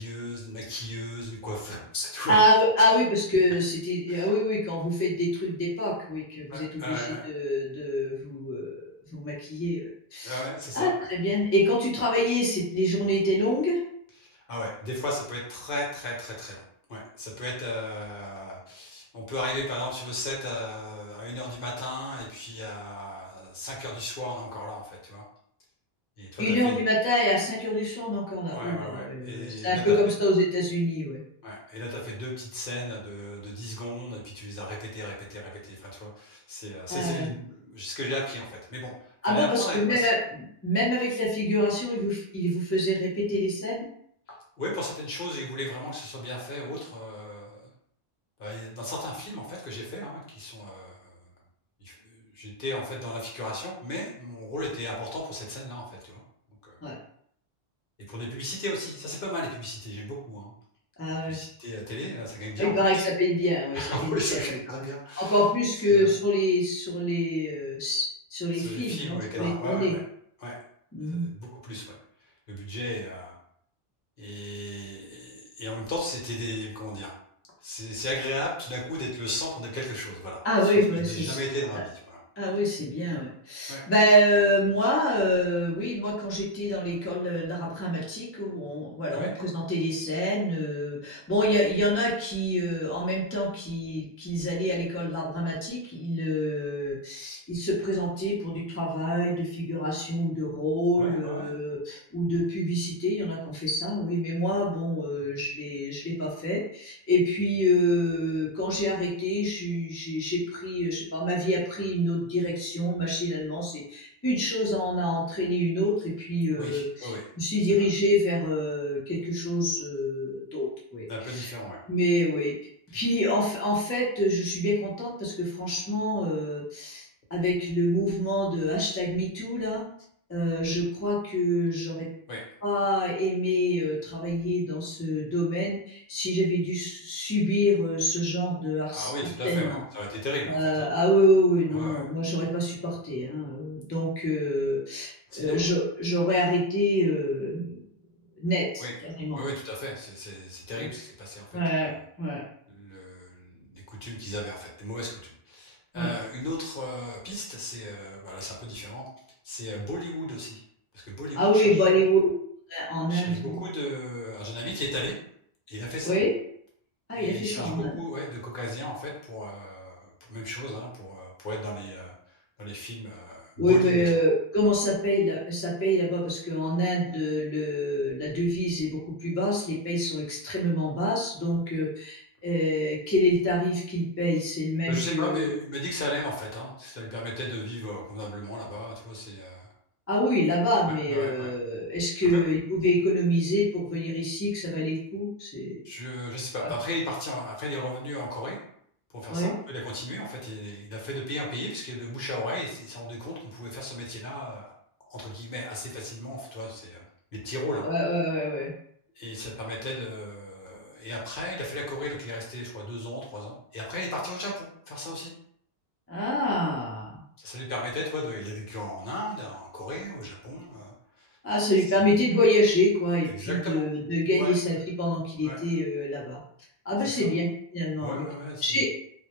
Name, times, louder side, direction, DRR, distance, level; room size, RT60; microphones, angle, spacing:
voice 1, 0.0-2.4 2.8-2.9 4.1-4.3 6.5-7.2 10.2-10.9 14.3-16.6 16.9-25.2 26.2-26.7 28.5-29.9 31.4-40.2 44.6-47.7 48.4-51.2 51.8-56.2 56.6-56.8 58.1-60.5 61.2-63.0 63.7-65.4 65.9-66.2 68.5-70.0 70.4-70.5 71.1-72.0 72.5-73.4 74.2-77.1 77.6-82.2 83.7-83.8 89.1-89.3 101.0-101.5 116.6-117.2 117.6-117.8 121.1-121.8 132.3-132.4 138.9-140.9 141.7-142.0 145.3-145.7 148.8-149.0 149.3-151.9 152.7-159.0 159.4-160.6 160.9-161.7 163.1-165.1 165.7-166.1 167.1-174.2 184.9-189.7 190.8-191.5 192.3-192.4 195.8-198.6 199.1-204.7 205.1-207.0 207.3-207.9 209.2-215.3 217.4-221.4 222.0-222.2 223.3-223.9 224.4-224.5 225.4-225.6 227.0-227.3 228.0-228.8, left 1 dB, 60° left, -2 dB, 0.9 m, -35 dB
voice 2, 2.3-10.4 10.7-13.8 26.4-31.2 36.9-37.3 39.2-43.9 56.8-57.0 61.0-61.4 62.6-64.4 65.2-69.9 70.9-71.2 80.4-81.4 81.7-81.8 82.4-117.1 117.4-121.5 121.9-122.5 122.9-127.1 127.3-129.8 130.3-132.1 132.6-139.1 139.4-139.8 140.5-145.1 145.4-147.8 148.4-149.4 150.7-150.9 151.5-151.9 152.2-152.4 155.9-156.1 161.4-162.2 162.7-163.6 166.0-166.3 167.1-168.0 173.6-185.5 190.1-195.8 196.6-196.7 199.3-199.5 207.8-208.7 216.1-217.2 221.4-226.4 226.9-227.5 227.7-228.2 228.6-228.8, left 1 dB, 20° left, -5 dB, 0.4 m, -26 dB
2.1 x 2.1 x 2.9 m, 0.66 s
omnidirectional pair, 1.1 m